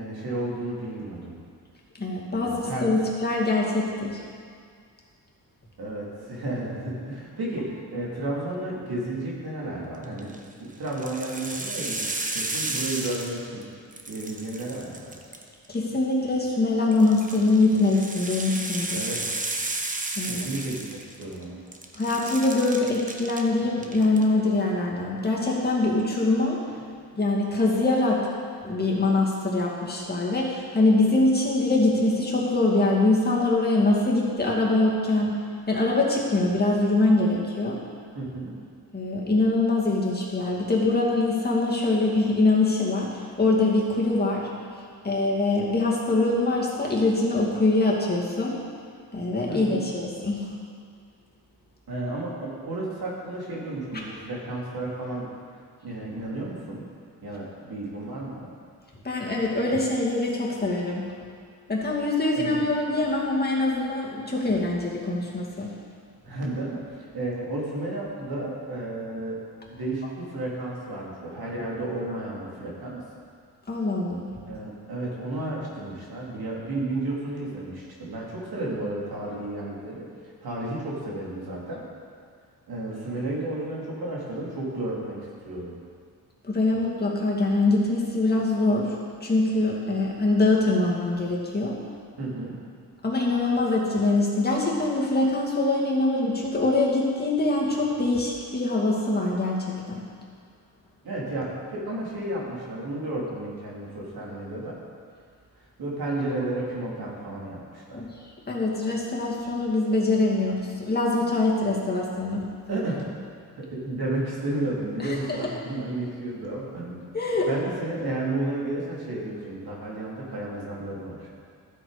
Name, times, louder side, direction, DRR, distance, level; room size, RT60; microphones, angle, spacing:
voice 1, 0.0-1.3 2.3-2.9 4.1-4.2 5.8-10.3 10.6-13.6 14.1-15.1 18.9-19.2 20.3-21.6 38.1-38.5 49.5-49.8 51.9-55.3 55.8-56.8 57.2-58.5 62.3-62.6 66.2-69.4 69.7-73.0 74.5-80.1 80.4-81.8 82.7-85.2 85.4-85.7 92.2-92.6 101.0-104.8 105.8-108.0 112.7-113.0 113.6-117.0 117.5-121.3, right 2 dB, 65° right, -4 dB, 2.8 m, -32 dB
voice 2, 2.0-4.2 15.7-19.0 20.2-20.5 22.0-26.6 27.1-28.2 28.6-35.3 35.7-37.8 38.9-44.5 45.0-48.6 49.1-50.5 59.0-61.0 61.7-65.7 73.7-74.3 86.5-88.9 89.2-91.8 93.0-100.0 107.9-108.1 108.5-112.4 115.0-115.4 117.1-117.5, left 2 dB, 25° left, -4 dB, 2.2 m, -23 dB
rainstick raining, 10.0-10.4 10.9-13.6 13.9-15.7 16.9-21.4 21.7-23.4 23.8-24.2, right 2 dB, 20° right, 0.9 m, -33 dB
12.5 x 8.0 x 4.8 m, 2.1 s
cardioid pair, 105°, 40 cm